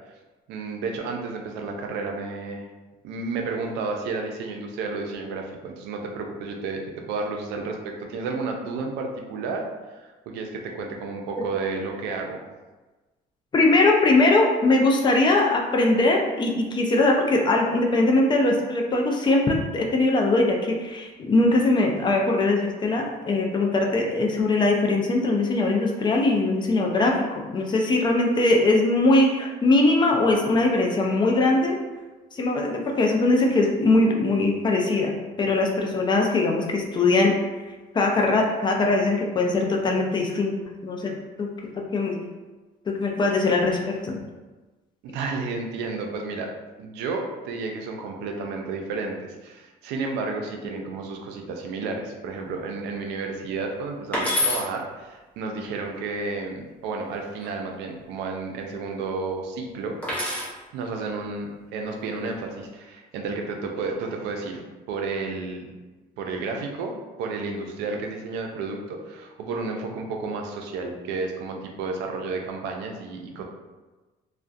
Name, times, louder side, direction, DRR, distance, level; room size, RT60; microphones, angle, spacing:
voice 1, 0.5-2.6 3.0-12.4 45.0-46.5 46.8-59.9 60.7-65.7 66.2-73.4, right 4 dB, 90° right, 2 dB, 0.4 m, -32 dB
voice 2, 13.5-31.8 32.3-37.3 37.9-40.5 40.8-42.2 42.9-44.2, left 2 dB, 25° left, 0 dB, 0.4 m, -21 dB
sound 1, 54.1-54.7 56.9-57.5 60.0-60.5 61.9-62.3, left 1 dB, 10° left, 0.8 m, -27 dB
2.3 x 2.1 x 2.5 m, 1.2 s
cardioid pair, 110°, 17 cm